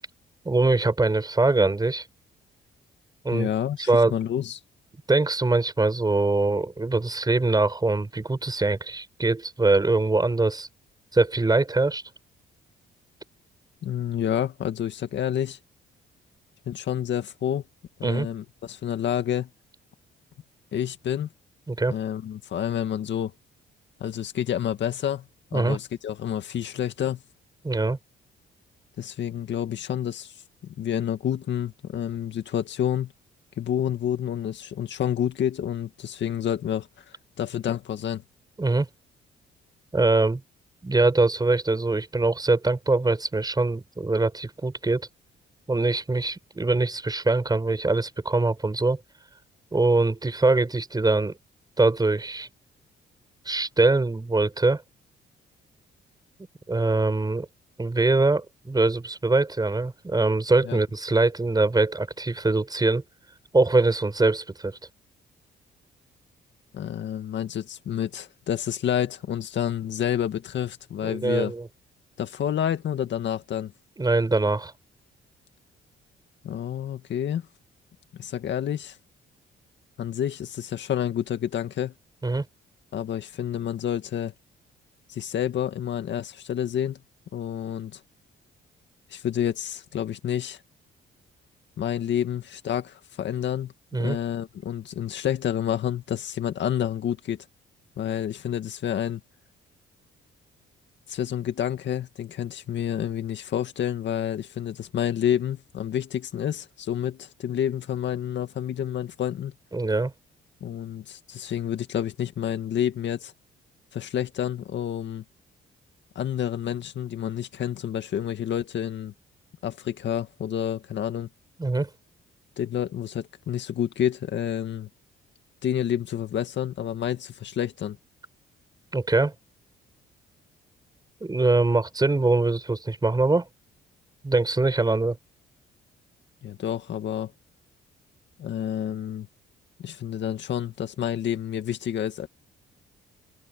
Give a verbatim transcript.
Romeo, ich habe eine Frage an dich. Und Ja, schieß zwar, mal los. denkst du manchmal so über das Leben nach und wie gut es dir eigentlich geht, weil irgendwo anders sehr viel Leid herrscht? Mm, Ja, also ich sag ehrlich, ich bin schon sehr froh, Mhm, ähm, was für eine Lage ich bin. okay. Ähm, vor allem, wenn man so, also es geht ja immer besser, aber Aha, es geht ja auch immer viel schlechter. ja. Deswegen glaube ich schon, dass wir in einer guten ähm, Situation geboren wurden und es uns schon gut geht und deswegen sollten wir auch dafür dankbar sein. Mhm. Ähm, ja, da hast du recht. Also ich bin auch sehr dankbar, weil es mir schon relativ gut geht und ich mich über nichts beschweren kann, weil ich alles bekommen habe und so. Und die Frage, die ich dir dann dadurch stellen wollte, Ähm, wäre, also bist du bereit, ja, ne? Ähm, sollten Ja. wir das Leid in der Welt aktiv reduzieren, auch wenn es uns selbst betrifft? Äh, meinst du jetzt mit, dass das Leid uns dann selber betrifft, weil Ja, wir ja. davor leiden oder danach dann? Nein, danach. Oh, okay. Ich sag ehrlich, an sich ist es ja schon ein guter Gedanke, Mhm, aber ich finde, man sollte sich selber immer an erster Stelle sehen und ich würde jetzt, glaube ich, nicht mein Leben stark verändern, mhm, äh, und ins Schlechtere machen, dass es jemand anderen gut geht, weil ich finde, das wäre ein, das wäre so ein Gedanke, den könnte ich mir irgendwie nicht vorstellen, weil ich finde, dass mein Leben am wichtigsten ist, so mit dem Leben von meiner Familie und meinen Freunden. ja, Und deswegen würde ich, glaube ich, nicht mein Leben jetzt verschlechtern, um anderen Menschen, die man nicht kennt, zum Beispiel irgendwelche Leute in Afrika oder keine Ahnung, mhm, den Leuten, wo es halt nicht so gut geht, ähm, denen ihr Leben zu verbessern, aber meins zu verschlechtern. okay. Äh, macht Sinn, warum würdest du es nicht machen, aber? Denkst du nicht an andere? Ja, doch, aber ähm, ich finde dann schon, dass mein Leben mir wichtiger ist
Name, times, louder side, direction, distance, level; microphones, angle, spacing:
voice 1, 0.5-2.1 3.2-3.5 3.9-4.2 5.1-10.7 11.1-12.0 18.0-18.3 21.7-21.9 25.5-25.8 27.6-28.0 38.6-38.9 39.9-40.4 40.8-45.0 45.7-49.0 49.7-51.4 51.8-52.5 53.5-54.8 56.7-57.5 57.8-63.0 63.5-64.8 71.0-71.7 74.0-74.7 82.2-82.5 93.9-94.2 109.7-110.1 121.6-121.9 128.9-129.3 131.2-133.5 134.2-135.2, right 3 dB, 20° right, 6.9 m, -23 dB
voice 2, 3.3-4.6 13.8-15.6 16.7-17.6 18.0-19.5 20.7-21.3 21.9-23.3 24.0-25.2 25.5-27.2 29.0-30.3 30.6-33.1 33.6-38.2 60.7-60.8 66.7-71.5 72.2-73.7 76.4-77.5 78.1-79.0 80.0-81.9 82.9-84.3 85.1-87.0 87.3-88.0 89.1-90.6 91.8-93.7 94.0-97.4 98.0-99.2 101.1-109.5 110.6-113.3 113.9-115.2 116.2-119.1 119.6-121.3 122.6-124.9 125.6-128.0 136.4-137.3 138.4-139.3 139.8-142.3, left 10 dB, 65° left, 2.0 m, -29 dB
cardioid pair, 90°, 20 cm